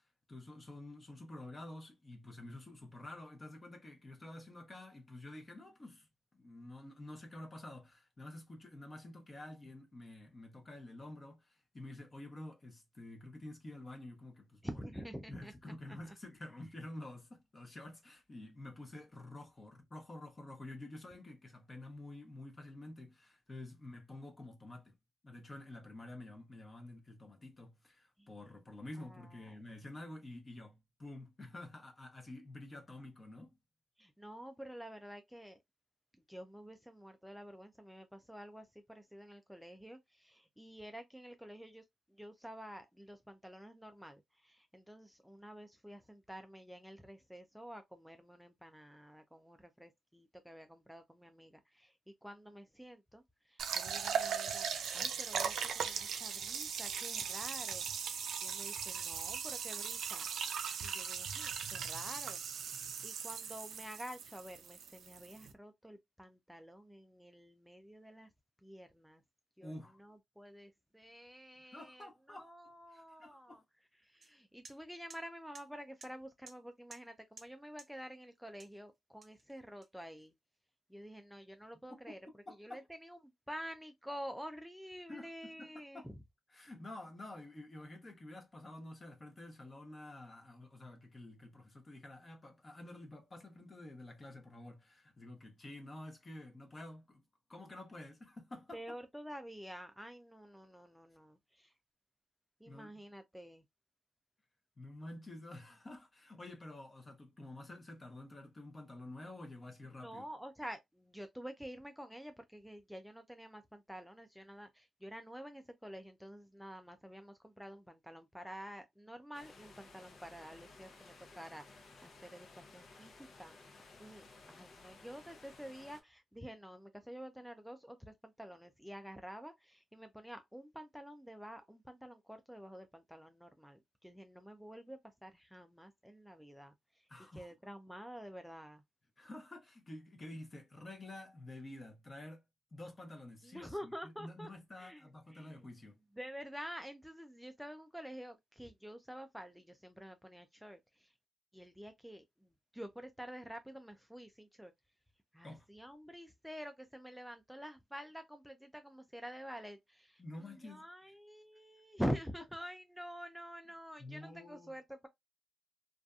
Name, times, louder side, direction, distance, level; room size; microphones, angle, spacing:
voice 1, 0.3-6.1 6.3-14.6 15.3-25.0 25.2-33.6 69.6-70.0 71.6-72.5 72.9-73.6 81.9-82.9 85.1-86.1 86.5-97.2 97.5-98.8 102.6-102.9 104.8-110.3 137.1-137.5 139.2-142.4 142.7-146.0 155.4-155.6 160.2-161.1 164.0-164.8, left 1 dB, 30° left, 0.8 m, -50 dB
voice 2, 14.6-15.5 15.9-16.1 28.2-28.3 29.0-29.6 34.0-35.6 36.3-41.8 42.2-52.0 52.2-60.3 60.8-68.3 68.6-69.2 69.6-69.7 70.0-73.6 74.0-80.3 80.9-82.2 82.6-83.2 83.5-86.2 98.7-101.7 102.6-103.6 110.0-137.1 137.3-138.8 143.4-144.5 144.8-145.0 145.3-145.7 146.2-151.1 151.5-154.7 155.3-165.1, equal, ahead, 0.3 m, -48 dB
sound 1, 53.6-65.5, right 7 dB, 85° right, 0.4 m, -39 dB
sound 2, 74.2-74.3 74.6-74.8 75.1-75.2 75.5-75.7 76.0-76.1 76.5-76.6 76.9-77.1 77.4-77.5 77.8-77.9 78.6-78.8 79.2-80.2, right 4 dB, 50° right, 0.7 m, -54 dB
sound 3, 119.3-126.0, left 3 dB, 65° left, 0.7 m, -57 dB
2.5 x 2.4 x 2.3 m
cardioid pair, 95°, 0 cm